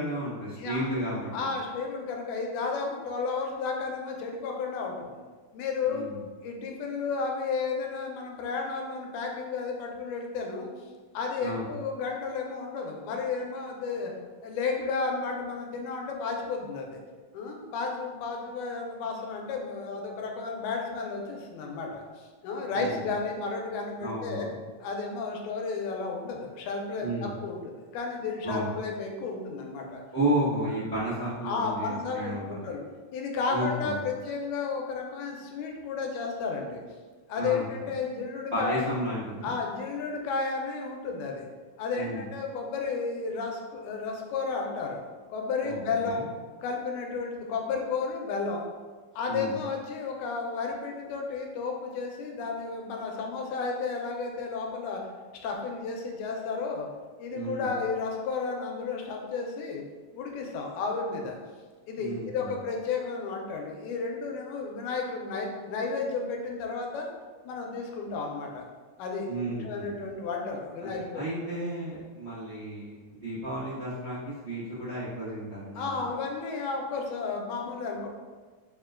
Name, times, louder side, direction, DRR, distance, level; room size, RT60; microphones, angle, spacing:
voice 1, 0.0-1.5 5.9-6.2 11.4-11.6 22.7-23.0 24.0-24.5 27.0-27.3 28.4-28.7 30.1-32.6 33.5-34.0 37.4-37.6 38.5-39.5 41.9-42.2 45.6-46.3 49.3-49.5 57.3-57.7 62.0-62.5 69.2-70.0 70.8-72.9 73.2-76.0, right 1 dB, 45° right, -13 dB, 0.8 m, -32 dB
voice 2, 0.6-0.9 1.3-5.2 5.5-6.1 6.4-10.7 11.1-14.1 14.4-17.0 17.3-24.5 24.8-30.0 31.4-32.8 33.1-36.8 37.3-38.7 39.4-41.5 41.8-45.0 45.3-46.2 46.6-48.6 49.2-55.0 55.3-56.9 57.2-59.8 60.1-61.4 61.9-67.1 67.4-68.7 69.0-69.3 69.6-71.5 75.8-78.1, left 4 dB, 90° left, 1 dB, 2.0 m, -32 dB
4.8 x 2.2 x 3.6 m, 1.4 s
omnidirectional pair, 3.4 m